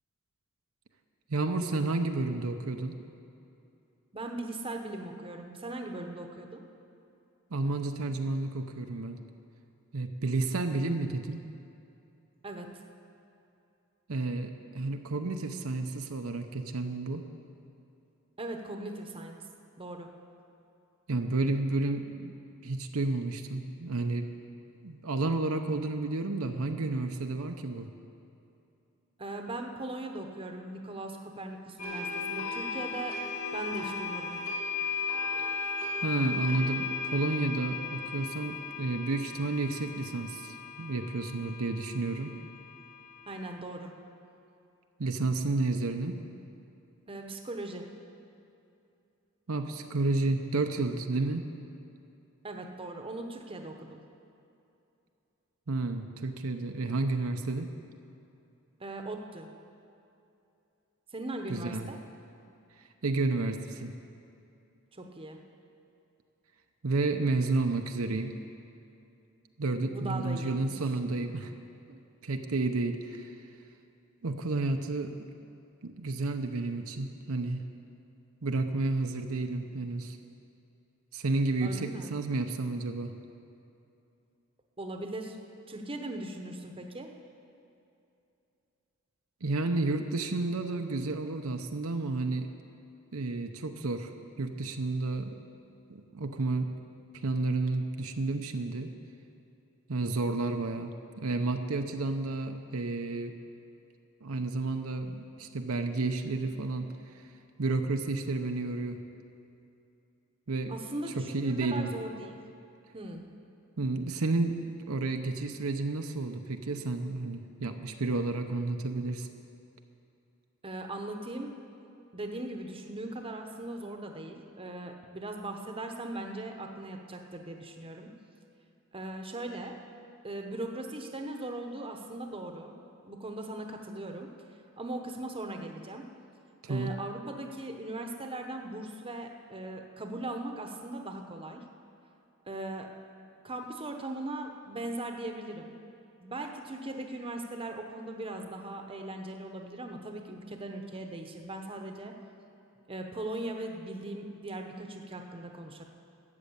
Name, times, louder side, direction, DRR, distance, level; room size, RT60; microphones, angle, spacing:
voice 1, 1.3-2.9 7.5-9.2 9.9-11.4 14.1-17.2 21.1-22.3 22.6-24.3 24.8-27.9 35.5-35.7 36.0-42.3 45.0-46.2 49.5-51.4 55.7-57.7 61.5-61.9 63.0-63.9 66.8-68.3 69.6-71.5 71.9-73.3 74.2-75.3 75.8-77.6 78.4-80.2 81.1-83.1 89.4-92.5 93.1-94.1 94.4-95.3 95.9-96.7 97.2-98.9 99.9-103.3 104.2-106.9 107.1-107.2 107.6-109.0 110.5-110.8 111.2-111.9 113.8-114.6 114.9-119.3 136.6-136.9, right 3 dB, 75° right, 5 dB, 0.8 m, -31 dB
voice 2, 4.1-6.6 12.4-12.7 18.4-19.4 19.8-20.1 29.2-33.2 33.5-34.4 43.3-43.9 47.1-47.9 52.4-54.0 58.8-59.5 61.1-62.0 64.9-65.4 69.9-70.8 81.6-82.2 84.8-85.4 85.7-87.1 110.7-112.4 112.9-113.2 120.6-121.5 122.1-128.1 128.9-129.8 130.2-132.7 133.0-134.3 134.8-136.1 136.7-141.6 142.5-142.9 143.4-145.7 146.2-152.1 152.9-155.8, right 2 dB, 25° right, 4 dB, 1.0 m, -39 dB
sound 1, 31.8-43.4, left 5 dB, 85° left, 3.1 m, -36 dB
13.5 x 7.7 x 8.5 m, 2.7 s
head